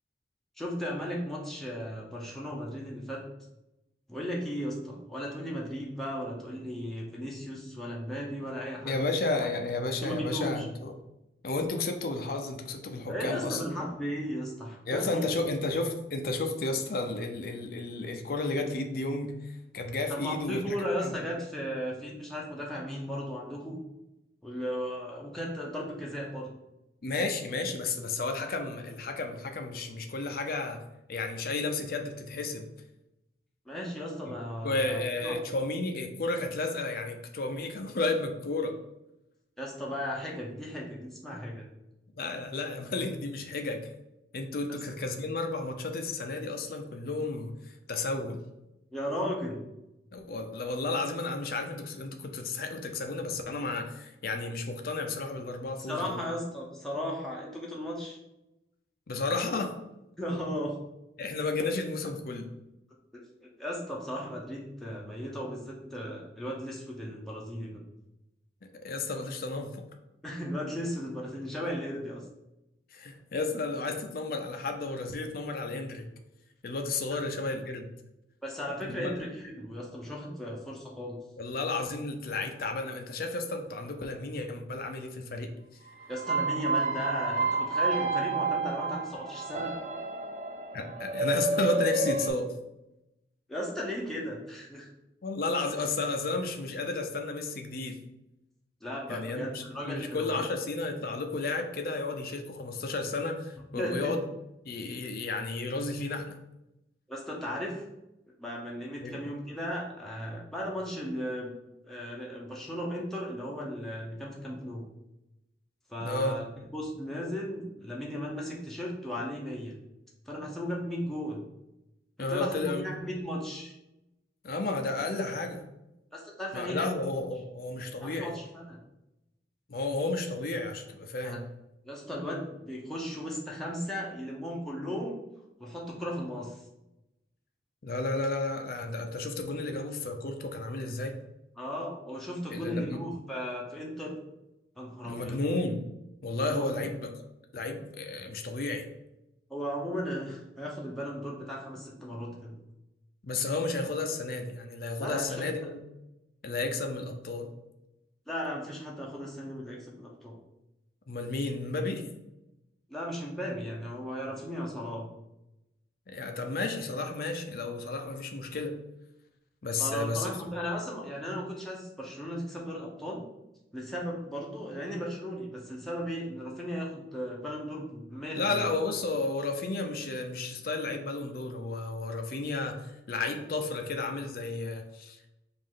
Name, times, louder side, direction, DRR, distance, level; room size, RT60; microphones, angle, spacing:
voice 1, 0.6-3.2 4.1-8.9 10.0-10.7 13.1-15.3 20.1-23.8 24.4-26.5 33.7-35.4 39.6-41.7 44.7-44.8 48.9-49.6 55.9-58.2 60.2-60.7 63.1-67.8 70.2-72.2 77.1-77.2 78.4-81.2 86.1-89.7 93.5-94.9 98.8-100.5 103.7-104.1 107.1-107.8 108.4-111.5 111.8-114.9 115.9-116.4 116.7-119.8 120.3-121.4 122.2-123.7 126.1-126.9 128.0-128.8 131.2-131.4 131.8-135.2 135.6-136.6 141.6-144.2 144.8-145.4 146.5-146.7 149.5-152.6 155.0-155.7 158.3-160.4 162.9-165.1 169.8-173.2 173.7-178.7, equal, ahead, -4 dB, 0.7 m, -36 dB
voice 2, 8.8-10.9 11.4-13.6 14.9-20.6 21.0-21.2 27.0-30.8 31.1-32.7 34.6-38.7 42.2-43.8 44.3-47.5 47.9-48.4 50.1-56.2 59.1-59.7 61.2-62.5 68.8-69.8 72.9-76.1 76.6-77.9 78.8-79.1 81.4-85.5 90.7-92.5 95.2-98.0 99.1-104.2 104.6-106.3 109.0-109.2 116.0-116.4 122.2-122.9 124.4-125.7 126.5-128.3 129.7-131.4 137.8-141.2 142.5-143.0 145.0-145.8 146.2-147.1 147.5-148.9 153.2-155.8 156.4-157.5 161.1-162.1 166.1-168.7 169.6-170.3 178.3-185.3, left 3 dB, 55° left, 4 dB, 0.5 m, -32 dB
sound 1, 86.1-92.3, right 3 dB, 40° right, 0.5 m, -30 dB
5.2 x 2.6 x 3.7 m, 0.89 s
head